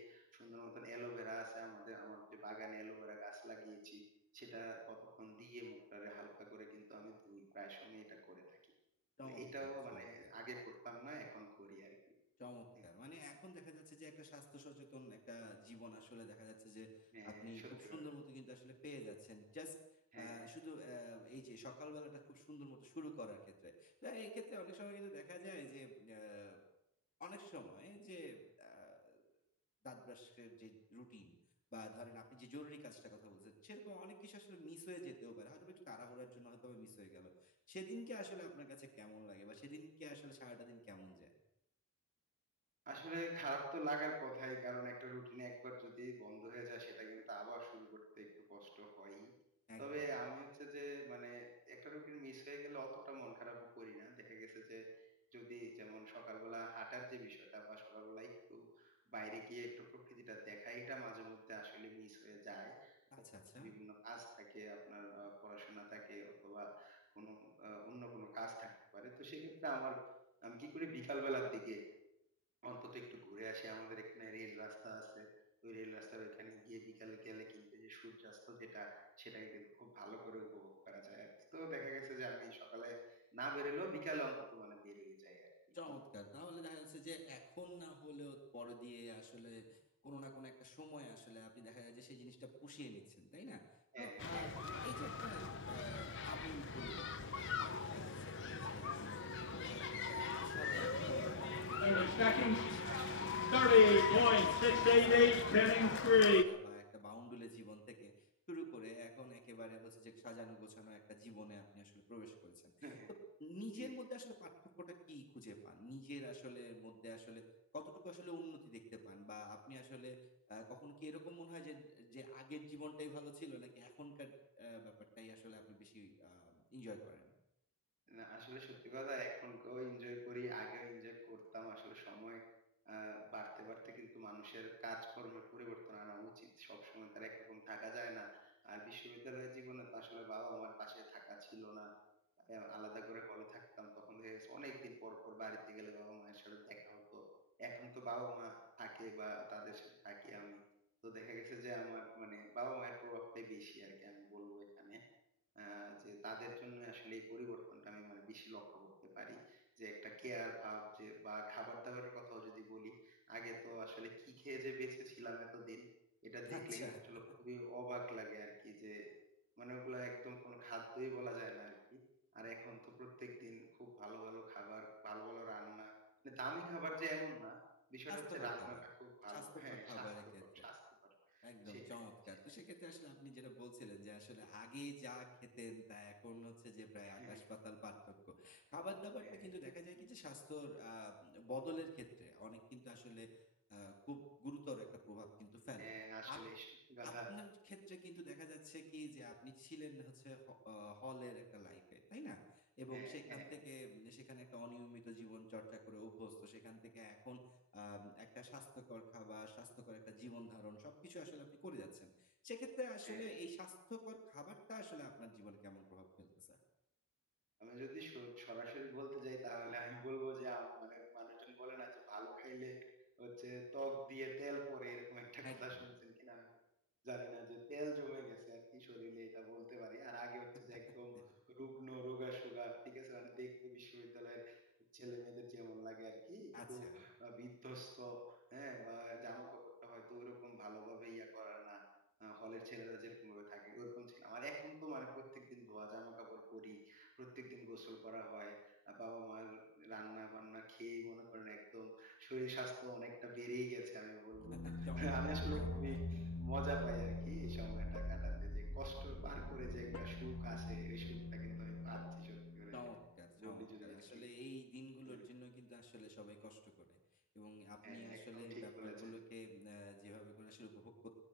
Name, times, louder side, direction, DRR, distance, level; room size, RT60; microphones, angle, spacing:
voice 1, 0.0-4.0 4.3-8.6 9.2-11.9 17.1-18.0 20.1-20.5 42.9-49.3 49.8-54.9 55.3-63.0 63.6-70.0 70.4-71.8 72.6-75.3 75.6-85.8 93.9-94.8 102.8-103.8 104.1-104.3 112.8-113.1 113.8-113.9 128.1-132.4 132.8-141.9 142.4-147.2 147.6-150.6 151.0-155.0 155.5-165.8 166.2-169.1 169.6-172.0 172.3-175.9 176.2-177.6 177.9-180.1 180.6-180.8 181.3-181.8 187.0-187.4 195.8-197.3 202.9-203.4 213.1-213.2 217.6-222.8 223.2-226.5 227.0-231.1 231.6-234.5 234.9-241.8 242.2-262.8 263.4-264.2 265.1-265.2 267.8-269.2, right 2 dB, 35° right, 0 dB, 4.8 m, -49 dB
voice 2, 9.9-10.3 12.4-19.7 20.1-26.6 27.2-29.2 29.8-31.3 31.7-41.3 49.7-50.1 63.1-63.7 85.7-89.8 90.0-93.6 94.0-94.5 94.8-103.2 103.7-112.6 113.4-114.5 114.8-117.4 117.7-120.2 120.5-127.3 166.5-167.0 178.1-178.8 179.3-180.6 181.4-185.2 185.6-193.4 193.7-195.9 196.3-196.4 197.0-207.4 207.7-216.6 225.4-225.8 236.5-237.1 254.6-255.1 255.5-255.9 262.7-267.0 267.3-271.1, left 1 dB, 35° left, 2 dB, 3.2 m, -52 dB
sound 1, 94.2-106.4, left 4 dB, 55° left, 1.2 m, -33 dB
sound 2, 254.3-262.9, left 2 dB, 70° left, 2.2 m, -44 dB
21.0 x 19.5 x 6.6 m, 0.77 s
head